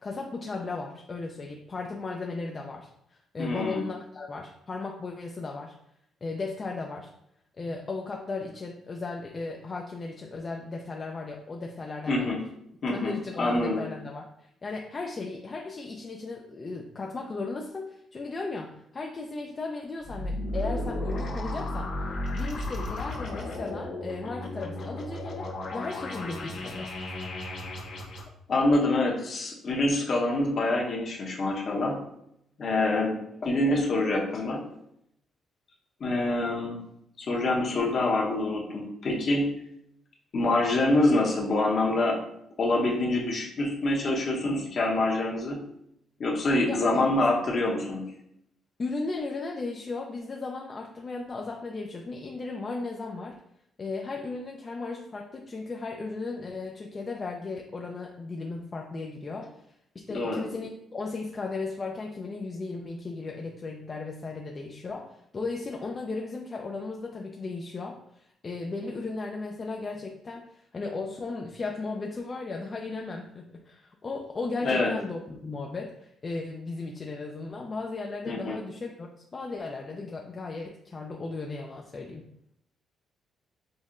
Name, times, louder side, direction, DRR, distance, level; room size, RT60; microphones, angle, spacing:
voice 1, 0.0-5.7 6.2-7.1 7.6-12.4 12.9-21.9 22.3-26.9 46.6-47.0 48.8-53.3 53.8-59.5 59.9-82.3, left 3 dB, 35° left, 1 dB, 0.4 m, -36 dB
voice 2, 3.4-3.8 12.1-12.4 12.8-13.8 28.5-32.0 32.6-34.6 36.0-36.8 37.2-39.5 40.3-42.2 42.6-45.6 46.2-48.0 60.1-60.4 74.6-74.9 78.3-78.6, left 2 dB, 50° left, -1 dB, 0.8 m, -26 dB
sound 1, 20.0-28.2, left 1 dB, 85° left, 1.2 m, -34 dB
5.3 x 2.1 x 2.4 m, 0.76 s
cardioid pair, 90°, 0 cm